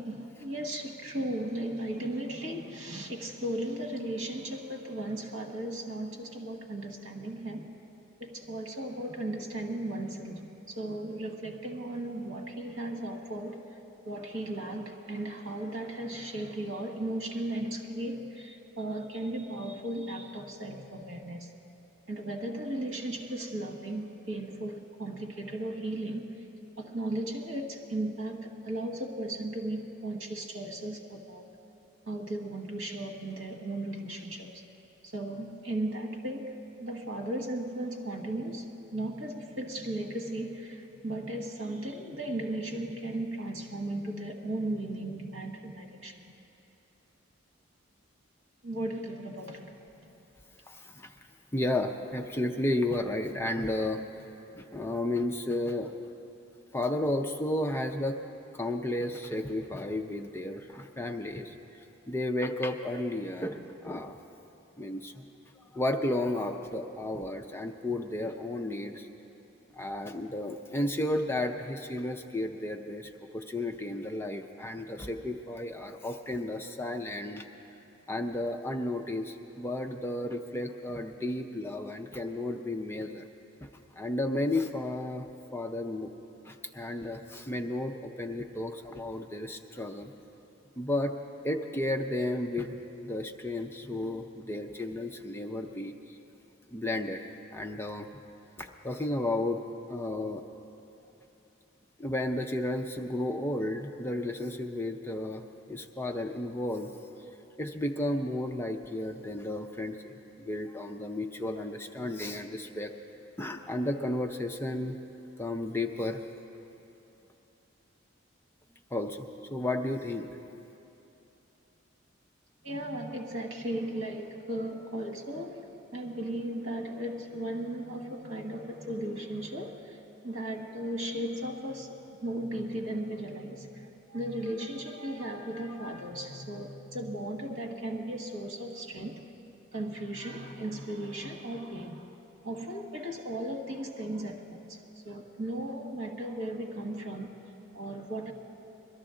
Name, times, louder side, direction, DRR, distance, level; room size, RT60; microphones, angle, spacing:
voice 1, 0.0-7.7 8.2-13.6 14.0-21.5 22.1-26.3 26.8-31.5 32.1-34.6 35.0-46.2 48.6-49.8 122.6-139.2 139.7-142.2 142.4-148.3, right 1 dB, 85° right, 3 dB, 1.4 m, -36 dB
voice 2, 50.7-51.1 51.5-54.2 54.6-55.9 56.7-58.2 58.5-61.5 62.1-64.2 64.8-65.2 65.7-69.1 69.7-77.4 78.1-83.3 83.6-83.7 84.0-85.3 85.5-86.1 86.5-90.1 90.8-91.1 91.4-95.9 96.7-97.2 97.5-98.1 98.6-99.6 99.9-100.4 102.0-106.9 107.6-112.9 113.4-115.0 115.4-116.2 118.9-120.3, left 1 dB, 10° left, 4 dB, 0.4 m, -33 dB
22.0 x 13.0 x 3.8 m, 2.9 s
head